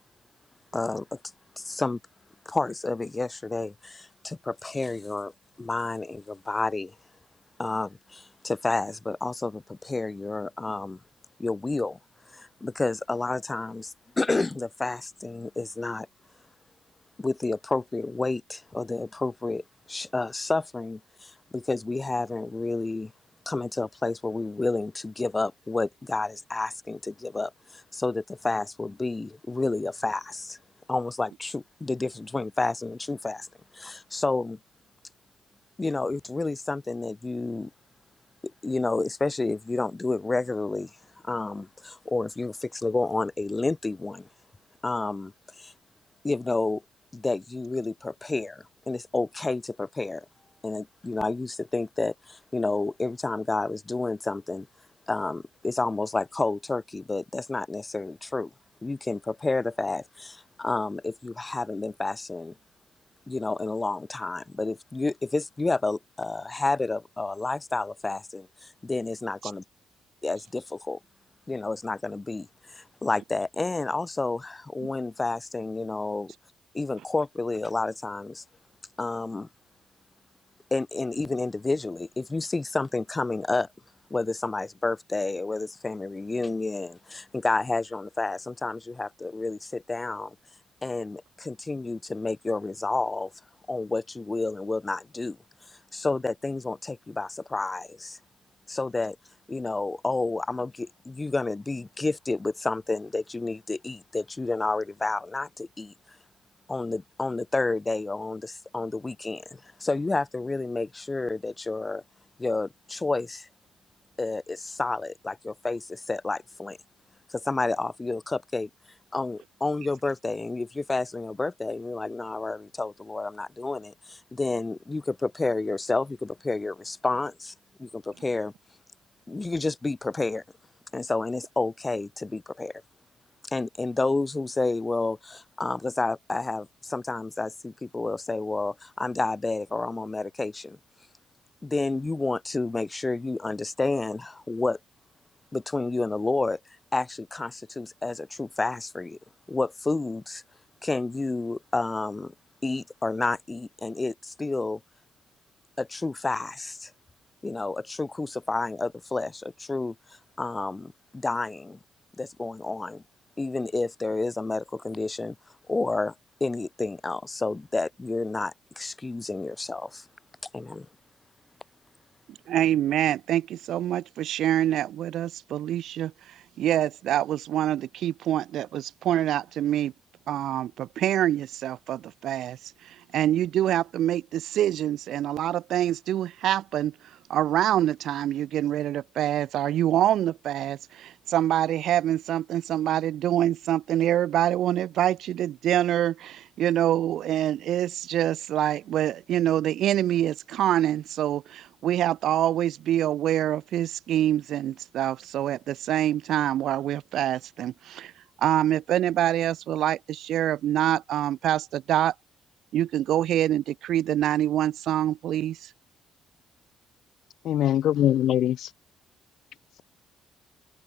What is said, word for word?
uh, some parts of it yesterday to prepare your mind and your body um, to fast, but also to prepare your um, your will, because a lot of times the fasting is not with the appropriate weight or the appropriate uh, suffering, because we haven't really come into a place where we're willing to give up what God is asking to give up, so that the fast will be really a fast, almost like true, the difference between fasting and true fasting. So, you know, it's really something that you, you know, especially if you don't do it regularly, um, or if you're fixing to go on a lengthy one, um, you know, that you really prepare, and it's okay to prepare. And, you know, I used to think that, you know, every time God was doing something, um, it's almost like cold turkey, but that's not necessarily true. You can prepare the fast um, if you haven't been fasting, you know, in a long time. But if you if it's you have a, a habit of a lifestyle of fasting, then it's not going to be as difficult. You know, it's not going to be like that. And also when fasting, you know, even corporately, a lot of times, um, and, and even individually, if you see something coming up, whether it's somebody's birthday or whether it's a family reunion, and God has you on the fast, sometimes you have to really sit down and continue to make your resolve on what you will and will not do, so that things won't take you by surprise. So that, you know, oh, I'm gonna get, you're gonna be gifted with something that you need to eat that you done already vowed not to eat on the on the third day or on the on the weekend. So you have to really make sure that your your choice uh, is solid, like your face is set like flint. Because somebody offer you a cupcake on on your birthday, and if you're fasting on your birthday and you're like, no, I already told the Lord I'm not doing it, then you can prepare yourself, you can prepare your response, you can prepare, you can just be prepared. And so, and it's okay to be prepared. And and those who say, well, um, because I, I have, sometimes I see people will say, well, I'm diabetic or I'm on medication. Then you want to make sure you understand what between you and the Lord actually constitutes as a true fast for you. What foods can you um, eat or not eat, and it's still a true fast, you know, a true crucifying of the flesh, a true um, dying that's going on, even if there is a medical condition or anything else, so that you're not excusing yourself. Amen. Amen. Thank you so much for sharing that with us, Felicia. Yes, that was one of the key points that was pointed out to me, um, preparing yourself for the fast. And you do have to make decisions, and a lot of things do happen around the time you're getting ready to fast. Are you on the fast? Somebody having something, somebody doing something, everybody want to invite you to dinner, you know, and it's just like, but, you know, the enemy is cunning, so we have to always be aware of his schemes and stuff. So at the same time while we're fasting, um, if anybody else would like to share, if not, um, Pastor Dot, you can go ahead and decree the ninety-one song, please. Amen. Good morning, ladies.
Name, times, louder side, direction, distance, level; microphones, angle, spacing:
voice 1, 0.7-1.2 1.6-2.0 2.5-5.3 5.6-6.9 7.6-11.0 11.4-12.0 12.3-16.1 17.2-23.1 23.5-30.6 30.9-33.5 33.7-34.6 35.8-37.7 38.4-40.9 41.2-44.3 44.8-45.3 45.6-45.7 46.2-46.8 47.1-50.2 50.6-54.7 55.1-58.5 58.8-62.5 63.3-69.6 70.2-71.0 71.5-76.3 76.7-78.4 79.0-79.5 80.7-83.7 84.1-90.3 90.8-93.3 93.7-95.4 95.9-98.2 98.7-99.2 99.5-105.9 106.7-112.0 112.4-113.5 114.2-116.8 117.3-118.7 119.1-127.5 127.8-128.5 129.3-130.4 130.9-132.8 133.4-140.8 141.6-144.8 145.5-146.6 146.9-149.2 149.5-150.4 150.8-152.3 152.6-154.8 155.8-156.9 157.4-159.9 160.4-161.8 162.2-163.0 163.4-165.3 165.7-166.1 166.4-170.0 170.5-170.9, left 3 dB, 20° left, 0.7 m, -30 dB
voice 2, 172.5-179.9 180.3-182.6 182.8-186.9 187.3-208.1 208.4-212.1 212.7-215.7, right 12 dB, 75° right, 2.5 m, -25 dB
voice 3, 217.4-218.7, left 11 dB, 75° left, 0.4 m, -22 dB
cardioid pair, 90°, 0 cm